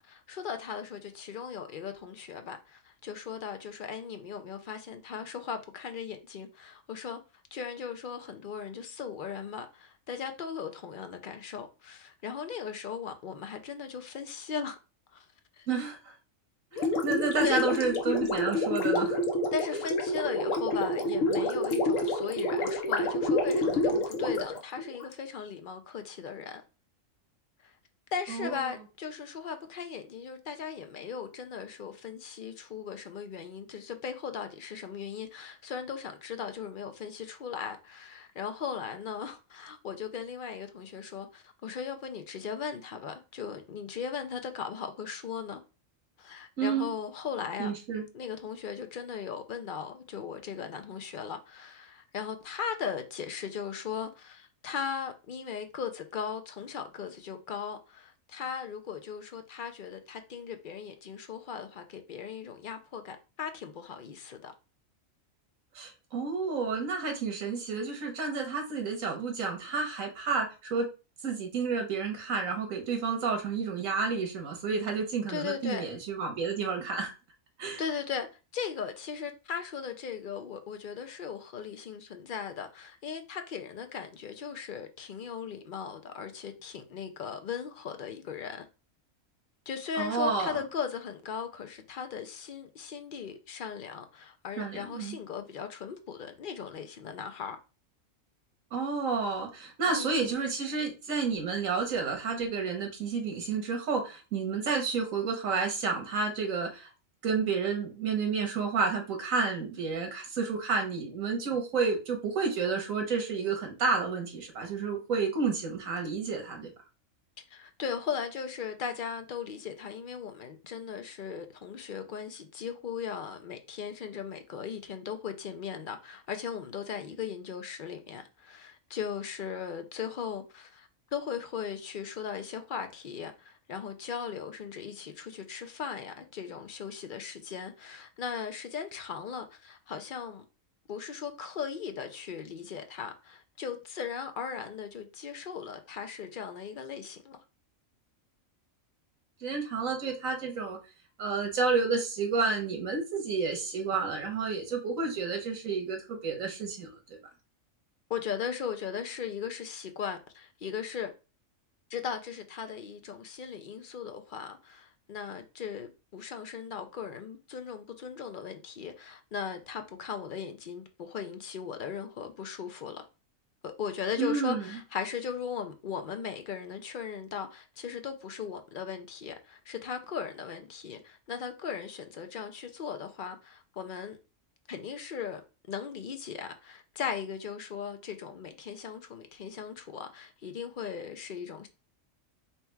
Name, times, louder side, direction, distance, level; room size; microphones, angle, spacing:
voice 1, 0.1-7.2 7.5-14.8 15.1-15.3 15.6-15.7 17.4-17.6 19.5-26.6 27.6-27.7 28.1-45.6 46.2-47.7 48.1-64.5 75.3-75.9 77.8-78.3 78.5-88.7 89.7-97.6 99.9-100.1 117.5-140.5 140.9-147.4 158.1-161.1 161.9-173.0 173.6-184.2 184.7-185.4 185.7-191.7, left 7 dB, 55° left, 0.6 m, -38 dB
voice 2, 15.7-16.1 16.7-19.2 28.3-28.6 46.6-46.9 47.6-48.0 65.7-70.9 71.2-77.1 77.6-77.8 90.0-90.6 94.6-95.2 98.7-106.9 107.2-116.7 149.4-150.8 151.2-157.2 174.2-174.7, right 5 dB, 80° right, 1.6 m, -30 dB
Gurgling, 16.7-25.1, left 1 dB, 80° left, 1.2 m, -28 dB
4.2 x 2.3 x 4.4 m
omnidirectional pair, 1.4 m